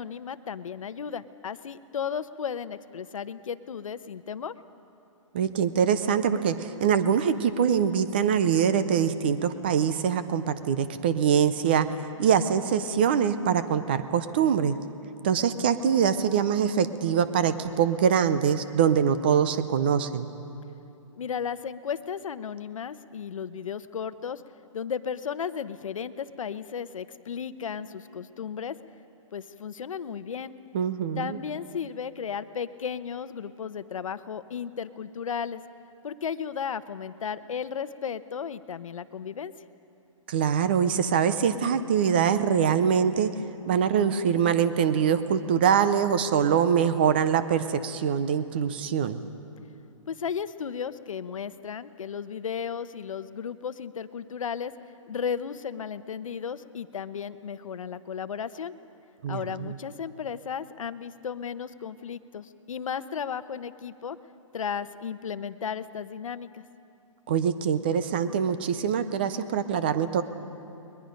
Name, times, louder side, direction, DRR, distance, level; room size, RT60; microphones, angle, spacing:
voice 1, 0.0-4.5 21.2-24.4 24.7-28.8 29.3-30.5 31.2-35.6 36.0-39.5 50.1-54.7 55.1-58.7 59.3-64.2 64.5-66.6, left 7 dB, 75° left, 12 dB, 0.9 m, -34 dB
voice 2, 5.3-11.9 12.2-14.8 15.2-20.3 30.7-31.4 40.3-43.3 43.7-49.2 59.2-59.7 67.3-70.2, right 7 dB, 20° right, 12 dB, 0.5 m, -24 dB
30.0 x 22.0 x 5.2 m, 2.7 s
hypercardioid pair, 180°, 17 cm